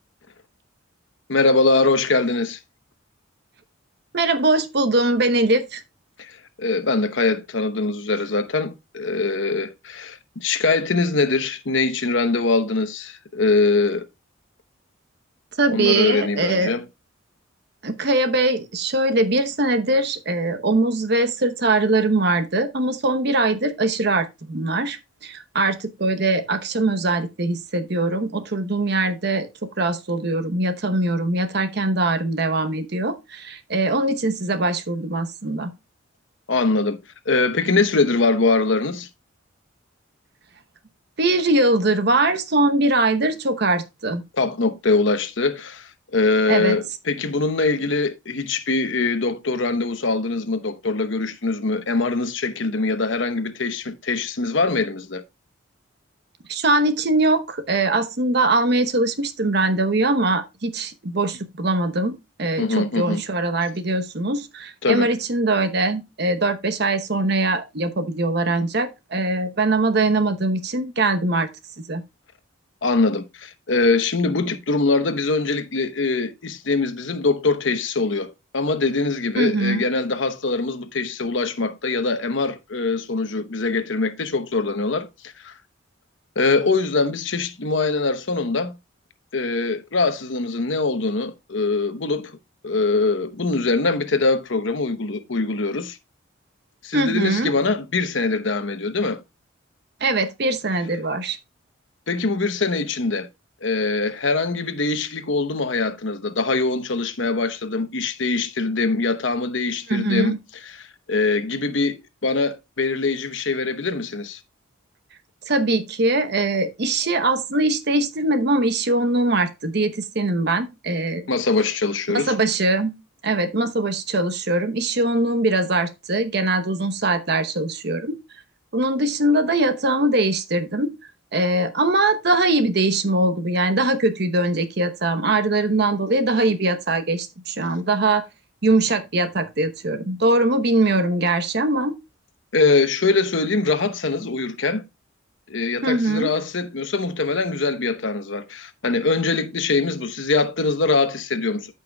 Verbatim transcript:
Merhabalar, hoş geldiniz. Merhaba, hoş buldum. Ben Elif. Ee, ben de Kaya, tanıdığınız üzere zaten. Ee, şikayetiniz nedir? Ne için randevu aldınız? Ee, onları Tabii, öğreneyim e, önce. Kaya Bey, şöyle bir senedir e, omuz ve sırt ağrılarım vardı ama son bir aydır aşırı arttı bunlar. Artık böyle akşam özellikle hissediyorum. Oturduğum yerde çok rahatsız oluyorum, yatamıyorum. Yatarken de ağrım devam ediyor. E, onun için size başvurdum aslında. Anladım. Ee, peki ne süredir var bu ağrılarınız? Bir yıldır var, son bir aydır çok arttı. Tap noktaya ulaştı. Ee, Evet. peki bununla ilgili hiçbir e, doktor randevusu aldınız mı? Doktorla görüştünüz mü? M R'ınız çekildi mi? Ya da herhangi bir teşhis, teşhisimiz var mı elimizde? Şu an için yok. Ee, aslında almaya çalışmıştım randevuyu ama hiç boşluk bulamadım. Hı Ee, hı çok hı. yoğun Hı. şu aralar biliyorsunuz. M R Tabii. için de öyle. Ee, dört beş ay sonraya yapabiliyorlar ancak. Ee, ben ama dayanamadığım için geldim artık size. Anladım. Ee, şimdi bu tip durumlarda biz öncelikle e, isteğimiz bizim doktor teşhisi oluyor. Ama dediğiniz gibi Hı e, hı. genelde hastalarımız bu teşhise ulaşmakta ya da M R e, sonucu bize getirmekte çok zorlanıyorlar. E, o yüzden biz çeşitli muayeneler sonunda e, rahatsızlığınızın ne olduğunu e, bulup e, bunun üzerinden bir tedavi programı uygulu- uyguluyoruz. Hı Siz dediniz ki hı. bana bir senedir devam ediyor, değil mi? Evet, bir senedir var. Peki bu bir sene içinde e, herhangi bir değişiklik oldu mu hayatınızda? Daha yoğun çalışmaya başladım, iş değiştirdim, yatağımı Hı hı. değiştirdim e, gibi bir bana belirleyici bir şey verebilir misiniz? Tabii ki. E, işi aslında iş değiştirmedim ama iş yoğunluğum arttı. Diyetisyenim ben. E, Masa başı Masa çalışıyoruz. başı, evet masa başı çalışıyorum. İş yoğunluğum biraz arttı. Genelde uzun saatler çalışıyorum. Bunun dışında da yatağımı değiştirdim. Ee, ama daha iyi bir değişim oldu bu. Yani daha kötüydü önceki yatağım. Ağrılarımdan dolayı daha iyi bir yatağa geçtim şu an. Daha yumuşak bir yatakta yatıyorum. Doğru mu bilmiyorum gerçi ama. E, şöyle söyleyeyim, rahatsanız uyurken e, Hı yatak sizi hı, rahatsız etmiyorsa muhtemelen güzel bir yatağınız var. Hani öncelikli şeyimiz bu. Siz yattığınızda rahat hissediyor musunuz?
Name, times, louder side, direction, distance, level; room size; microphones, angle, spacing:
voice 1, 1.3-2.6 6.2-14.0 15.7-16.8 36.5-37.0 37.3-39.1 44.4-55.2 62.6-63.2 64.8-65.1 72.8-85.1 85.4-85.5 86.4-88.7 89.3-92.3 92.6-96.0 96.8-99.2 102.1-103.3 103.6-110.3 110.6-114.4 121.3-122.3 142.5-144.8 145.5-151.7, left 3 dB, 65° left, 0.9 m, -22 dB
voice 2, 4.1-5.8 15.6-16.7 17.8-35.7 41.2-44.2 46.5-46.8 56.5-71.5 71.8-72.0 79.4-79.9 96.9-97.5 100.0-101.4 109.9-110.4 115.5-121.3 122.1-122.9 123.2-128.2 128.7-130.9 131.3-138.2 138.6-142.0 145.8-146.3, right 2 dB, 55° right, 0.9 m, -21 dB
14.0 x 5.7 x 2.2 m
head